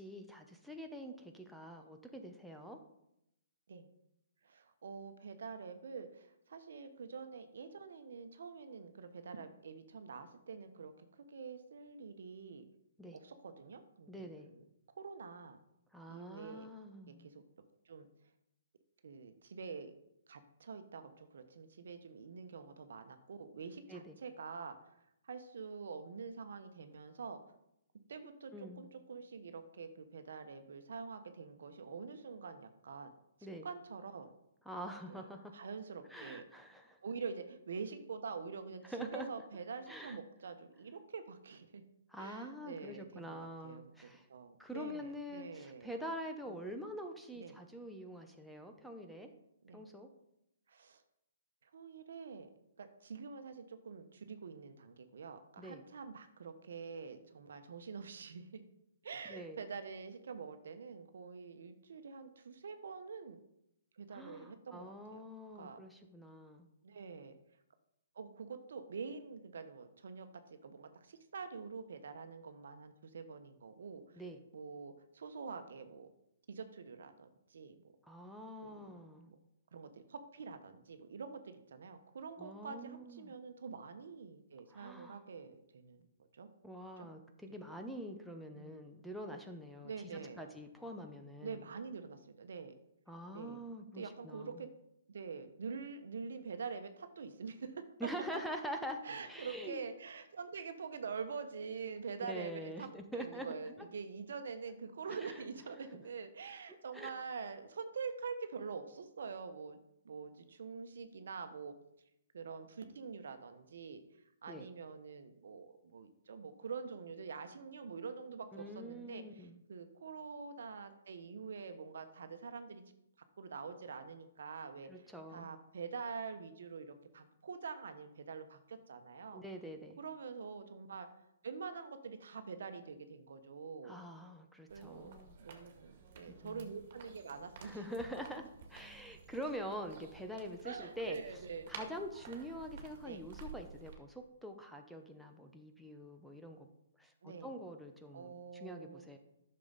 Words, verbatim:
이 자주 쓰게 된 계기가 어떻게 되세요? 네. 어 배달 앱을 사실 그전에 예전에는 처음에는 그런 배달 앱 앱이 처음 나왔을 때는 그렇게 크게 쓸 일이 네. 없었거든요. 근데 네네. 그 코로나 이후에 이게 아. 계속 쪼 좀 그 집에 갇혀 있다고 좀 그렇지만 집에 좀 있는 경우가 더 많았고 외식 네네. 자체가 할 수 없는 상황이 되면서 그때부터 쪼끔 음. 쪼끔씩 이렇게 그 배달 앱을 사용하게 된 것이 어느 순간 약간 네. 습관처럼 아. 그 자연스럽게 오히려 이제 외식보다 오히려 그냥 '집에서 배달시켜 먹자.' 좀 이렇게 바뀌게 아 네 된 것 그러셨구나. 같아요 그때부터. 네네. 그러면은 네. 배달 앱을 음. 얼마나 혹시 네. 자주 이용하세요? 평일에? 네. 평소? 평일에 그러니까 지금은 사실 쪼끔 줄이고 있는 단계고요. 그러니까 네. 한참 막 그렇게 정말 정신없이 네. 배달을 시켜 먹을 때는 거의 일 주일에 한 두세 번은 배달을 했던 것 같아요. 아 그러니까 그러시구나. 네. 그러니까 어 그것도 메인 그러니까는 뭐 저녁같이 그러니까 뭔가 딱 식사류로 배달하는 것만 한 두세 번인 거고 네. 뭐 소소하게 뭐 디저트류라든지 뭐 그 아. 뭐 그런 것들이 커피라든지 뭐 이런 것들 있잖아요. 그런 것까지 아. 합치면은 더 많이 예 사용을 하게 되는 거죠. 그죠? 와 되게 많이 음. 그러면은 늘어나셨네요 네네. 디저트까지 네 포함하면은. 많이 늘어났습니다. 네. 네. 아 근데 약간 그러시구나. 그렇게 네 늘 늘린 배달 앱의 탓도 있습니다. 그렇게 선택의 폭이 넓어진 배달 앱의 네. 탓도 있는 거예요. 이게 이전에는 그 코로나 이전에는 정말 선택할 게 별로 없었어요. 뭐 뭐지 중식이나 뭐 그런 분식류라든지 네. 아니면은 뭐 뭐 있죠? 뭐 그런 종류들 야식류 뭐 이런 정도밖에 없었는데 음. 그 코로나 때 이후에 뭔가 다들 사람들이 집 밖으로 나오질 않으니까 왜 그렇죠. 다 배달 위주로 이렇게 바 포장 아니면 배달로 바뀌었잖아요. 네네네. 그러면서 정말 웬만한 것들이 다 배달이 되게 된 거죠. 아 그렇죠. 그래서 너무 좀 네 저를 음. 유혹하는 게 많았습니다. 그러면 이렇게 배달 앱을 쓰실 때 네네. 가장 중요하게 생각하는 네. 요소가 있으세요? 뭐 속도, 가격이나 뭐 리뷰 뭐 이런 거 어떤 네. 거를 좀 중요하게 어. 보세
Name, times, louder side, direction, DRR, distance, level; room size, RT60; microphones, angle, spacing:
voice 1, 0.0-2.8 13.0-13.2 14.1-14.5 15.9-17.3 23.9-24.2 28.5-28.9 33.4-33.7 34.7-35.6 36.1-37.0 38.8-39.3 39.9-40.2 42.1-44.3 44.6-49.3 49.7-50.1 55.6-55.8 59.3-59.6 64.1-66.7 74.2-74.4 78.0-79.3 82.4-83.3 84.7-85.2 86.6-91.6 93.1-94.6 98.0-99.8 102.2-103.5 105.1-105.4 106.9-107.1 114.5-114.7 118.5-119.6 124.9-125.5 129.3-130.0 133.8-135.4 136.3-136.7 137.6-141.4 141.7-146.7 147.0-149.2, equal, ahead, 4 dB, 0.9 m, -45 dB
voice 2, 4.4-12.6 13.1-15.6 16.1-16.7 17.1-17.3 17.8-18.1 19.0-19.9 20.3-24.8 25.2-27.4 28.1-33.1 33.6-34.3 35.1-36.5 37.0-41.8 42.2-46.0 47.3-47.6 49.6-49.9 50.7-51.0 51.6-52.5 52.8-58.6 59.0-63.4 64.0-65.2 65.5-65.8 66.8-67.4 68.2-74.2 74.5-76.1 76.5-77.8 78.6-78.9 79.3-79.4 79.7-86.1 86.3-86.5 87.0-87.1 88.6-88.7 89.8-90.5 91.4-92.7 93.3-93.6 93.9-94.7 95.1-98.1 99.0-102.9 103.1-109.8 110.0-111.7 112.3-114.0 114.4-122.8 123.4-129.4 130.0-131.1 131.4-134.0 134.7-135.1 135.4-137.8 140.6-141.7 143.0-143.2 147.2-147.5 148.1-149.1, right 5 dB, 70° right, 8 dB, 1.1 m, -46 dB
sound 1, 134.7-143.9, right 5 dB, 50° right, 1.8 m, -53 dB
10.5 x 6.6 x 4.1 m, 0.83 s
hypercardioid pair, 145°, 0 cm